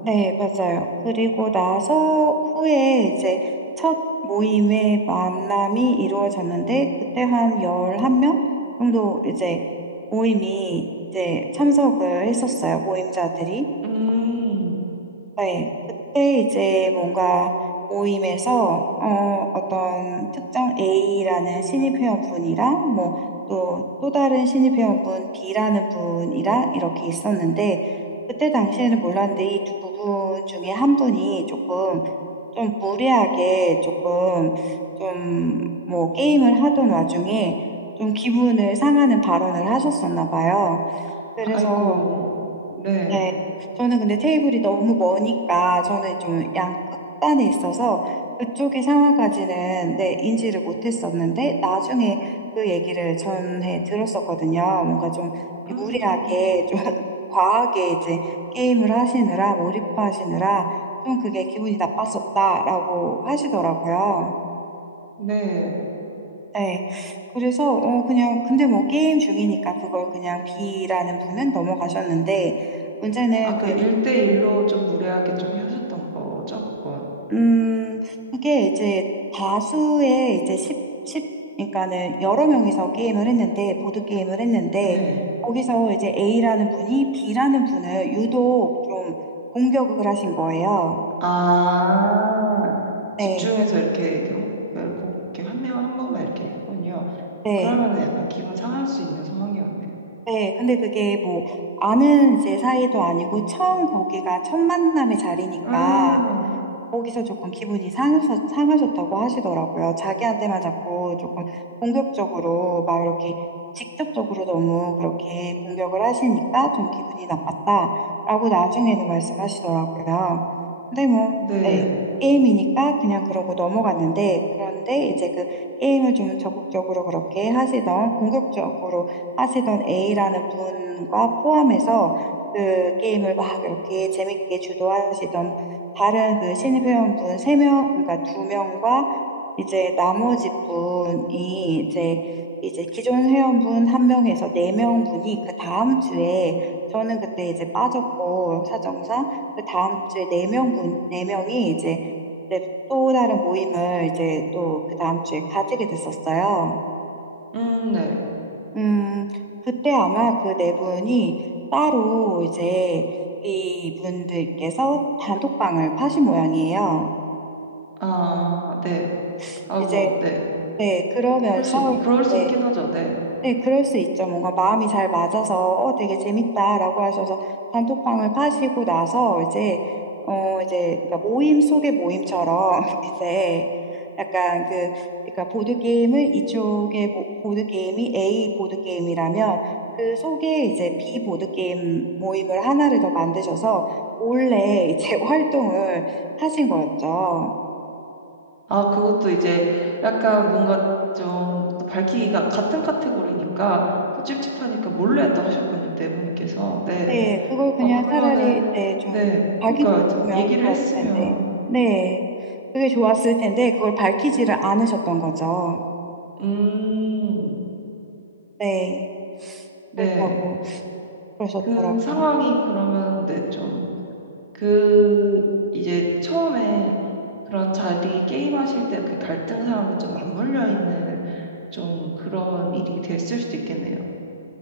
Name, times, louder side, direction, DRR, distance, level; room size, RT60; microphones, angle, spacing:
voice 1, 0.0-3.5 3.8-4.0 4.2-6.9 7.1-8.4 8.8-9.6 10.1-10.8 11.1-13.7 15.4-15.7 16.1-17.5 17.9-20.3 20.5-23.2 23.5-27.9 28.4-32.0 32.6-34.7 35.0-37.5 38.0-40.8 41.4-42.1 43.1-43.3 43.8-46.8 47.2-48.2 48.6-55.3 55.7-56.9 57.3-60.7 61.0-64.3 66.5-73.7 77.3-78.1 78.4-79.0 79.3-80.8 81.1-81.2 81.6-85.0 85.4-89.1 89.5-91.0 93.2-93.5 97.4-97.8 100.3-106.2 106.9-113.3 113.8-117.4 117.7-117.9 118.3-120.4 120.9-121.4 121.6-121.8 122.2-125.5 125.8-132.3 132.5-135.6 135.9-139.0 139.7-142.2 142.6-146.5 146.9-149.3 149.7-152.0 152.5-152.6 152.9-156.8 158.7-159.3 159.8-161.3 161.7-163.0 163.4-167.1 169.4-169.6 169.9-170.1 170.8-172.0 172.3-172.5 173.4-179.8 180.3-183.6 184.3-185.0 185.4-189.7 190.0-193.8 194.2-196.0 196.4-197.5 207.1-209.3 209.6-209.7 210.2-211.3 211.7-212.2 212.7-215.8 218.6-219.1 219.4-219.6 220.0-220.8 221.4-222.2, right 2 dB, 10° right, 5 dB, 0.5 m, -21 dB
voice 2, 13.8-14.8 41.5-42.3 42.7-43.2 55.7-56.3 65.2-65.7 73.4-77.1 84.8-85.2 91.2-92.7 93.2-94.5 94.7-97.0 97.6-99.9 105.6-106.5 121.4-121.9 157.5-158.2 168.0-169.1 169.7-170.4 171.6-173.2 198.7-200.8 201.1-204.0 204.2-207.2 207.8-208.5 209.1-210.0 210.3-211.5 216.4-217.6 219.9-220.3 220.7-220.8 221.6-223.9 224.6-225.4 225.7-227.0 227.5-234.0, right 2 dB, 30° right, 0 dB, 1.2 m, -22 dB
7.4 x 4.9 x 5.4 m, 2.9 s
figure-of-eight pair, 130°, 0 cm